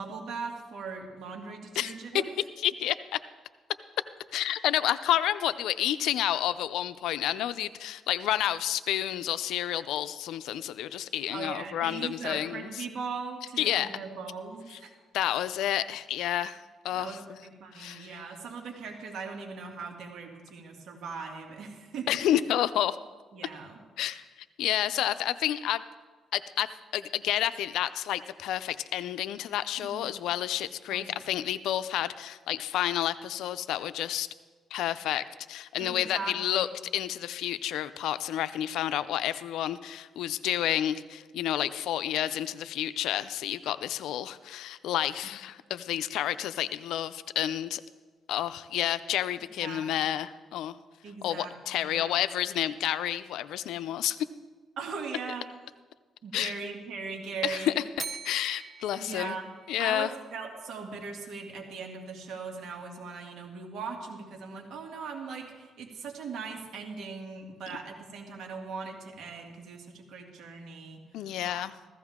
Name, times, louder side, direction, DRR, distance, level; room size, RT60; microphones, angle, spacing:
voice 1, 0.0-2.3 11.3-14.9 16.9-22.4 23.3-23.8 29.8-30.1 30.9-31.2 35.8-36.7 49.6-49.9 51.0-52.2 54.8-55.5 56.2-57.8 59.0-59.5 59.8-71.0 71.4-71.7, right 5 dB, 70° right, 1 dB, 2.5 m, -39 dB
voice 2, 2.6-3.2 4.3-12.7 13.6-13.9 14.7-14.8 15.1-17.2 17.7-18.1 22.1-23.0 24.0-24.2 24.6-25.8 26.3-34.3 34.7-36.7 36.9-47.8 48.3-50.8 51.2-54.3 56.3-56.5 57.4-57.8 58.2-59.4 59.7-60.1 71.1-71.7, left 12 dB, 85° left, 14 dB, 0.5 m, -30 dB
Bell, 58.0-60.2, right 5 dB, 35° right, 0.6 m, -43 dB
15.0 x 15.0 x 3.7 m, 1.4 s
cardioid pair, 90°, 0 cm